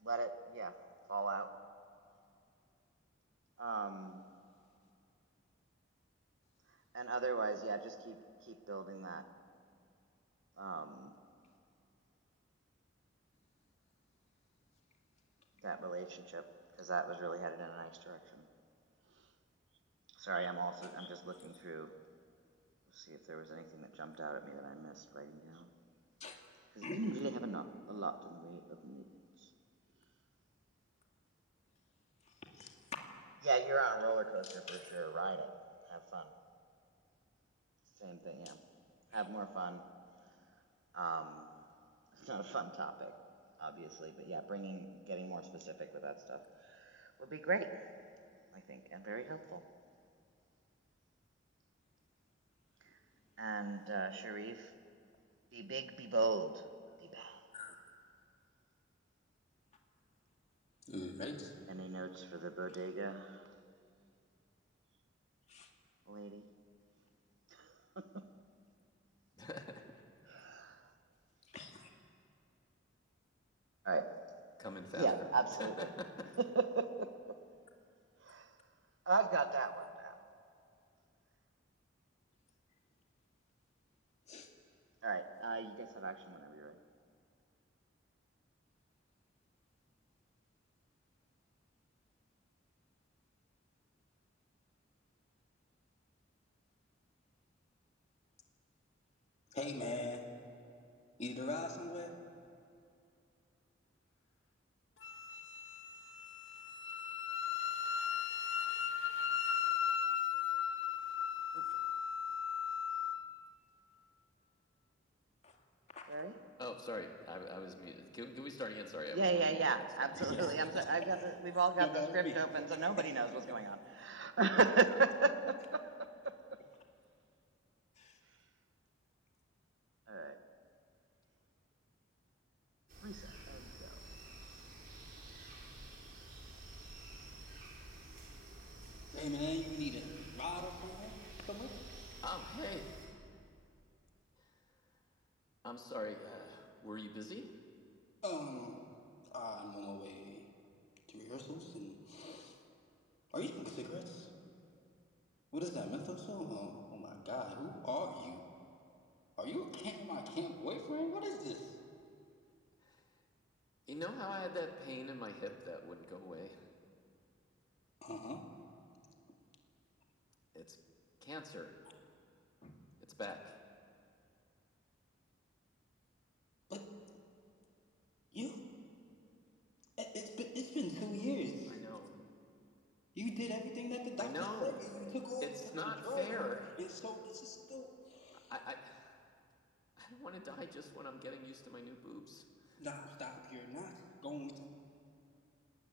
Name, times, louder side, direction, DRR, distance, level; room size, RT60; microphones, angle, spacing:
voice 1, 0.0-0.7 1.1-1.5 3.6-4.2 6.9-8.2 8.5-9.2 10.6-11.1 15.6-16.4 16.8-18.4 20.2-21.9 23.0-25.7 26.8-29.0 33.4-35.5 35.9-36.3 38.0-38.6 39.1-39.8 40.9-41.5 42.2-43.1 43.6-46.4 46.7-47.7 48.5-49.6 53.4-54.7 55.5-56.6 57.0-57.4 61.7-63.4 66.1-66.4 67.6-67.7 68.0-68.1 70.3-70.8 73.8-74.1 75.0-75.9 76.5-77.1 78.2-78.5 79.1-80.1 85.0-86.8 111.5-111.6 116.1-116.3 119.1-125.8 130.1-130.4 133.0-133.2 133.5-133.9, right 4 dB, 80° right, 10 dB, 1.3 m, -37 dB
voice 2, 26.8-27.2 32.3-32.7 34.4-35.0 39.1-39.2 57.5-57.7 60.9-61.5 65.5-65.7 71.5-71.9 84.3-84.5 99.5-100.3 101.2-102.1 115.4-115.5 115.9-116.2 120.1-121.2 121.5-122.4 122.7-123.1 128.0-128.2 139.1-141.1 141.4-141.7 148.2-148.9 149.3-150.4 151.1-152.6 153.3-154.3 155.5-158.4 159.4-161.8 168.0-168.4 172.6-172.8 176.7-176.9 178.3-178.6 180.0-181.9 183.2-184.3 184.6-185.5 185.8-186.5 186.8-188.5 192.8-194.7, left 1 dB, 40° left, 3 dB, 2.4 m, -43 dB
voice 3, 69.4-69.9 74.6-75.1 75.6-76.3 116.6-120.1 142.2-143.0 145.6-147.5 162.8-163.0 163.9-166.7 170.5-170.8 171.2-171.7 173.2-173.6 181.7-182.1 184.2-184.8 185.4-186.7 188.5-189.2 190.0-192.8, left 2 dB, 20° left, 4 dB, 1.9 m, -45 dB
Wind instrument woodwind instrument, 105.0-113.2, left 8 dB, 85° left, 2.2 m, -37 dB
sound 1, 132.9-143.1, right 1 dB, 50° right, 5.9 m, -52 dB
29.0 x 19.5 x 9.3 m, 2.4 s
head